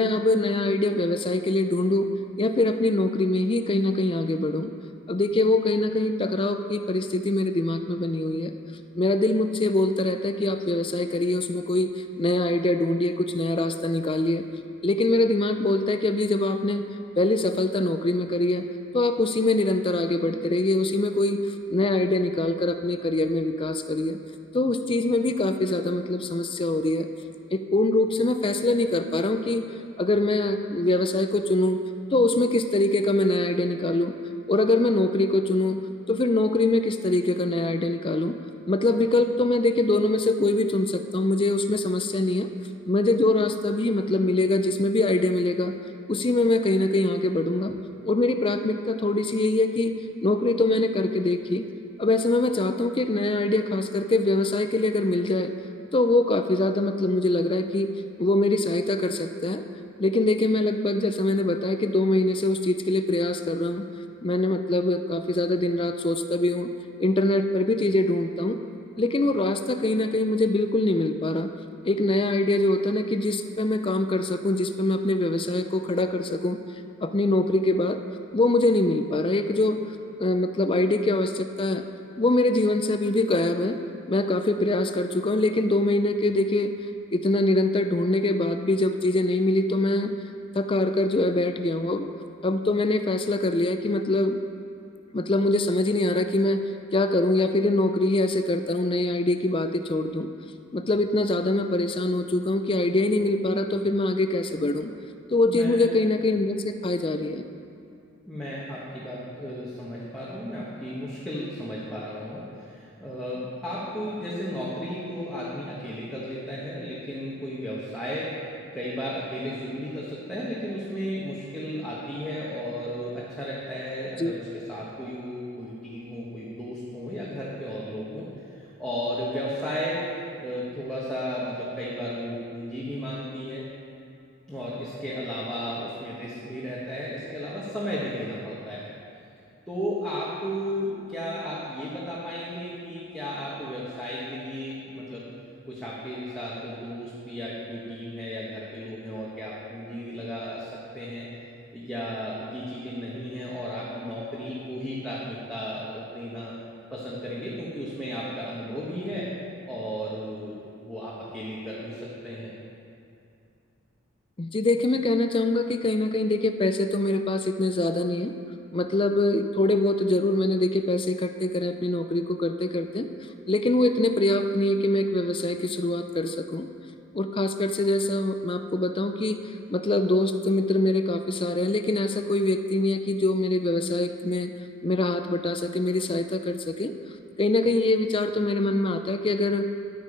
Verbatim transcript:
मैं अब नया आइडिया व्यवसाय के लिए ढूँढूँ या फिर अपनी नौकरी में ही कहीं न कहीं आगे बढ़ूँ। अब देखिए वो कहीं न कहीं टकराव की परिस्थिति मेरे दिमाग में बनी हुई है। मेरा दिल मुझसे बोलता रहता है कि आप व्यवसाय करिए, उसमें कोई नया आइडिया ढूँढिए, कुछ नया रास्ता निकालिए। लेकिन मेरा दिमाग बोलता है कि अभी जब आपने पहली सफलता नौकरी में करी है, तो आप उसी में निरंतर आगे बढ़ते रहिए, उसी में कोई नया आइडिया निकाल कर अपने करियर में विकास करिए। तो उस चीज़ में भी काफ़ी ज़्यादा मतलब समस्या हो रही है। एक पूर्ण रूप से मैं फैसला नहीं कर पा रहा हूँ कि अगर मैं व्यवसाय को चुनूँ, तो उसमें किस तरीके का मैं नया आइडिया निकालूँ, और अगर मैं नौकरी को चुनूँ, तो फिर नौकरी में किस तरीके का नया आइडिया निकालूँ। मतलब विकल्प तो मैं देखिए दोनों में से कोई भी चुन सकता हूँ, मुझे उसमें समस्या नहीं है। मुझे जो रास्ता भी मतलब मिलेगा, जिसमें भी आइडिया मिलेगा, उसी में मैं कहीं न कहीं आगे बढ़ूँगा। और मेरी प्राथमिकता थोड़ी-सी यही है कि नौकरी तो मैंने करके देखी, अब ऐसे में मैं चाहता हूँ कि एक नया आइडिया ख़ास करके व्यवसाय के लिए अगर मिल जाए, तो वो काफ़ी ज़्यादा मतलब मुझे लग रहा है कि वो मेरी सहायता कर सकता है। लेकिन देखिए मैं लगभग जैसा मैंने बताया कि दो महीने से उस चीज़ के लिए प्रयास कर रहा हूँ। मैंने मतलब काफ़ी ज़्यादा दिन-रात सोचता भी हूँ, इंटरनेट पर भी चीज़ें ढूँढता हूँ, लेकिन वो रास्ता कहीं न कहीं मुझे बिल्कुल नहीं मिल पा रहा। एक नया आइडिया जो होता है ना कि जिस पे मैं काम कर सकूँ, जिस पे मैं अपने व्यवसाय को खड़ा कर सकूँ, अपनी नौकरी के बाद, वो मुझे नहीं मिल पा रहा है। एक जो अ, मतलब आइडिया की आवश्यकता है, वो मेरे जीवन से अभी भी गायब है। मैं काफ़ी प्रयास कर चुका हूँ, लेकिन दो महीने के देखिए इतना निरंतर ढूँढने के बाद भी जब चीज़ें नहीं मिली, तो मैं थक-हार कर जो है बैठ गया हूँ अब। अब तो मैंने फैसला कर लिया है कि मतलब मतलब मुझे समझ ही नहीं आ रहा कि मैं क्या करूँ, या फिर ये नौकरी ही ऐसे करता रहूँ, नए आइडिया की बात ही छोड़ दूँ। मतलब इतना ज़्यादा मैं परेशान हो चुका हूँ कि आइडिया ही नहीं मिल पा रहा, तो फिर मैं आगे कैसे बढ़ूँ? तो वो चीज़ मुझे मैं कहीं न कहीं अंदर से खाए जा रही है। मैं आपकी बात अ, समझ पा रहा हूँ, मैं आपकी मुश्किल समझ पा रहा हूँ। अ, आप जैसे नौकरी तो आदमी अकेले कर लेता है, लेकिन कोई व्यवसाय कई बार अकेले शुरू भी कर सकता है, लेकिन उसमें मुश्किल आती है और अच्छा रहता है जी, अगर उसके साथ कोई हो, कोई टीम हो, कोई दोस्त हो या घर पे और लोग हों। और व्यवसाय अ, थोड़ा-सा मतलब कई बार वो पूँजी भी माँगती है। और इसके अलावा उसमें रिस्क भी रहता है, इसके अलावा समय भी देना पड़ता है। तो आप क्या आप ये बता पाएँगे कि क्या आप व्यवसाय के लिए मतलब कुछ आपके साथ दोस्त या कोई टीम है या घर के लोग हैं और क्या आप पूँजी लगा सकते हैं? या ये चीज़ें नहीं हैं और आप नौकरी को ही प्राथमिकता अ, देना पसंद करेंगे क्योंकि उसमें आपका अनुभव भी है और वो आप अकेले कर भी सकते हैं? जी देखिए, मैं कहना चाहूँगा कि कहीं न कहीं देखिए पैसे तो मेरे पास इतने ज़्यादा नहीं हैं। मतलब थोड़े बहुत ज़रूर मैंने देखिए पैसे इकट्ठे करे अपनी नौकरी को करते-करते, लेकिन वो इतने पर्याप्त नहीं है कि मैं एक व्यवसाय की शुरुआत कर सकूँ। और ख़ासकर से जैसा मैं आपको बताऊँ कि मतलब दोस्त मित्र मेरे काफ़ी सारे हैं, लेकिन ऐसा कोई व्यक्ति नहीं है कि जो मेरे व्यवसाय में मेरा हाथ बटा सके, मेरी सहायता कर सके। कहीं न कहीं ये विचार तो मेरे मन में आता है कि अगर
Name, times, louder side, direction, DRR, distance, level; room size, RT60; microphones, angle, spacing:
voice 1, 0.0-2.1 2.4-4.7 5.1-8.5 8.9-11.9 12.2-14.4 14.8-16.8 17.2-18.6 18.9-21.4 21.7-24.2 24.5-27.1 27.5-29.7 30.0-31.8 32.1-34.1 34.5-35.8 36.1-38.4 38.7-42.5 42.9-45.7 46.1-47.7 48.0-49.9 50.2-51.6 52.0-55.5 55.9-57.9 58.2-59.6 60.0-63.9 64.2-66.7 67.0-68.6 69.0-71.5 71.8-76.6 77.0-78.0 78.3-79.8 80.2-81.8 82.2-83.8 84.1-86.7 87.1-90.1 90.5-92.1 92.4-94.4 95.1-96.6 96.9-100.3 100.7-104.9 105.3-107.5 124.2-124.3 164.4-168.3 168.7-173.1 173.5-176.7 177.1-179.4 179.7-184.5 184.8-186.9 187.4-189.7, left 2 dB, 25° left, 8 dB, 0.4 m, -24 dB
voice 2, 105.4-105.8 108.3-118.3 118.7-128.3 128.6-130.0 130.4-133.6 134.5-138.9 139.7-145.3 145.7-151.3 151.7-156.5 156.9-159.3 159.7-162.5, equal, ahead, -8 dB, 1.4 m, -34 dB
10.5 x 9.1 x 5.1 m, 2.6 s
head